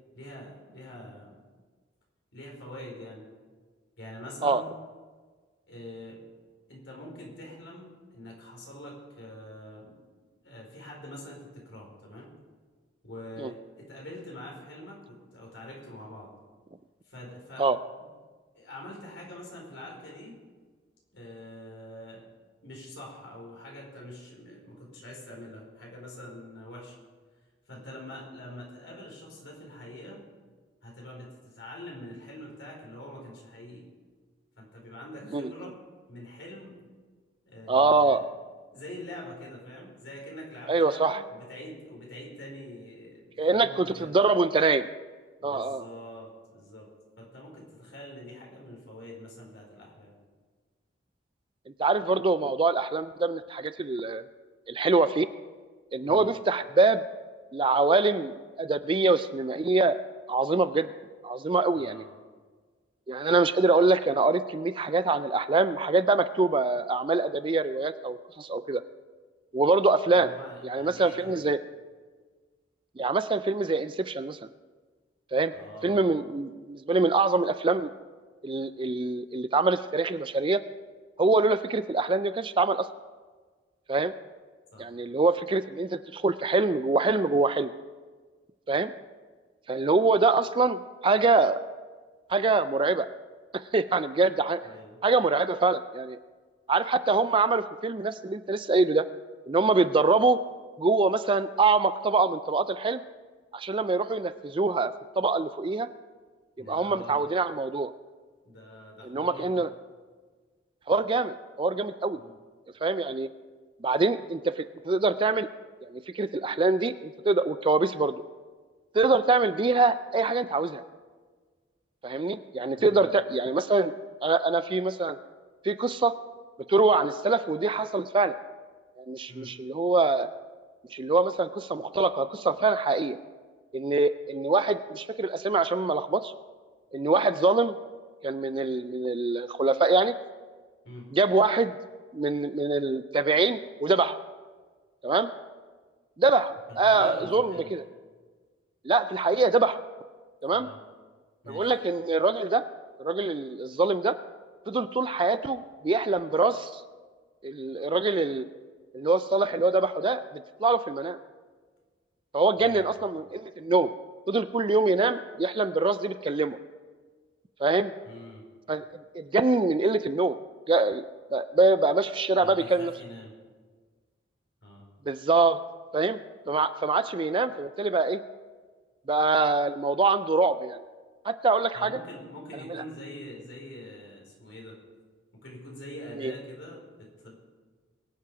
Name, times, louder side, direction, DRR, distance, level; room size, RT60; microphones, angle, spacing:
voice 1, 0.1-1.4 2.3-3.2 4.0-4.7 5.7-6.2 6.7-9.9 10.4-12.3 13.0-16.3 17.0-17.7 18.0-18.1 18.5-20.3 21.1-22.2 22.6-26.9 27.7-30.2 30.8-33.9 34.6-35.8 36.1-36.8 37.4-38.3 38.7-44.2 45.4-46.9 47.2-50.1 56.1-56.3 61.7-62.2 70.1-71.5 75.5-76.2 84.7-84.9 94.6-95.0 106.6-107.3 108.4-109.6 112.1-112.4 122.8-123.1 129.3-129.5 140.8-141.1 146.7-147.7 150.5-150.8 151.4-151.7 162.6-163.0 168.0-168.4 172.4-173.3 174.6-174.8 181.7-184.8 185.4-187.3, left 1 dB, 85° left, -2 dB, 4.9 m, -44 dB
voice 2, 37.7-38.2 40.7-41.2 43.4-44.9 45.4-45.8 51.8-54.2 54.7-55.3 55.9-57.0 57.5-60.0 60.3-60.9 61.2-62.0 63.1-68.8 69.5-70.3 70.6-71.6 73.0-74.4 75.3-75.5 75.8-77.9 78.4-80.6 81.2-82.9 83.9-84.1 84.8-87.7 88.7-88.9 89.7-91.6 92.3-93.1 93.5-94.6 95.0-96.2 96.7-99.0 99.5-100.4 100.8-103.0 103.5-105.9 106.7-107.9 109.0-109.7 110.9-112.2 112.8-113.3 113.8-115.5 115.8-118.2 118.9-120.8 122.0-123.9 124.2-125.2 125.6-126.1 126.7-128.3 129.1-130.3 130.9-133.2 133.7-136.3 136.9-137.7 138.2-140.2 141.1-141.7 142.1-144.2 145.0-145.3 146.2-147.8 148.8-149.8 150.4-150.7 151.5-152.6 153.0-154.2 154.7-156.8 157.4-158.5 158.9-161.2 162.3-163.9 164.3-166.6 167.6-167.9 168.7-168.8 169.1-170.4 170.7-171.0 171.3-172.9 175.1-175.6 175.9-176.2 176.5-178.2 179.1-180.8 181.2-182.0 182.7-182.8 186.2-186.3, right 3 dB, 25° right, 13 dB, 0.4 m, -24 dB
22.0 x 8.6 x 5.0 m, 1.4 s
head